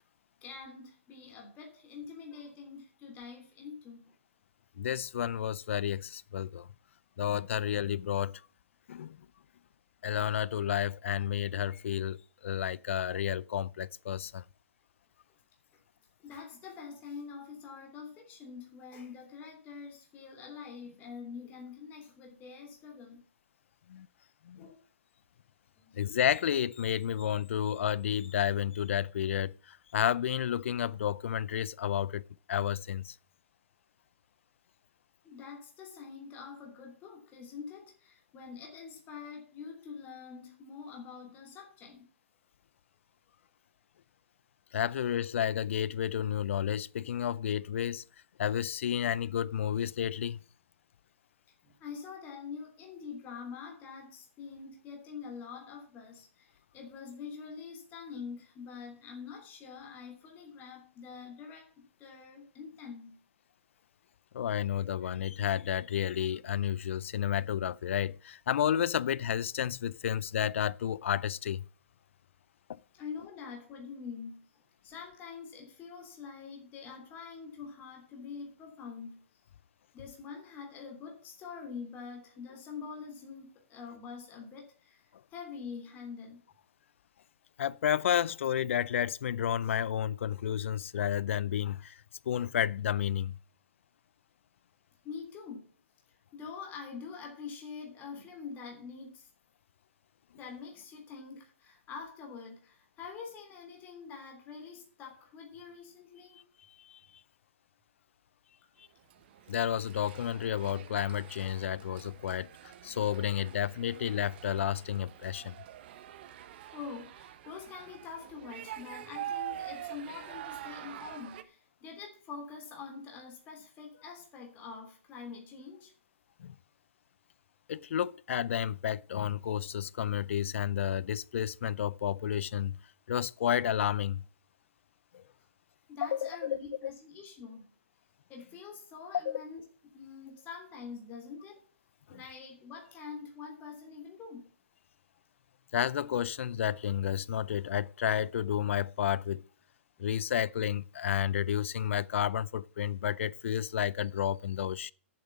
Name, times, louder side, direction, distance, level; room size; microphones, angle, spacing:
voice 1, 0.4-4.1 16.2-23.2 24.6-24.8 25.8-26.0 35.2-42.1 51.6-63.2 72.9-74.4 74.8-79.2 79.9-86.4 95.0-95.7 96.3-99.3 100.3-106.4 116.7-125.9 135.9-137.7 138.3-139.6 139.9-141.7 142.1-144.5, left 5 dB, 25° left, 3.2 m, -45 dB
voice 2, 4.8-6.7 7.2-8.4 8.9-9.2 10.0-14.4 23.9-24.1 24.4-24.7 25.9-33.2 44.7-48.0 48.4-50.4 64.3-71.6 72.7-72.8 87.6-93.3 106.8-107.0 108.8-108.9 109.5-115.6 126.4-126.6 127.7-132.8 133.1-134.2 135.1-135.2 136.0-136.3 136.8-136.9 139.3-139.4 142.1-142.2 145.7-149.4 150.0-154.9, left 10 dB, 70° left, 0.4 m, -31 dB
sound 1, 109.1-121.4, right 12 dB, 50° right, 1.1 m, -45 dB
9.2 x 7.6 x 7.1 m
hypercardioid pair, 135°, 7 cm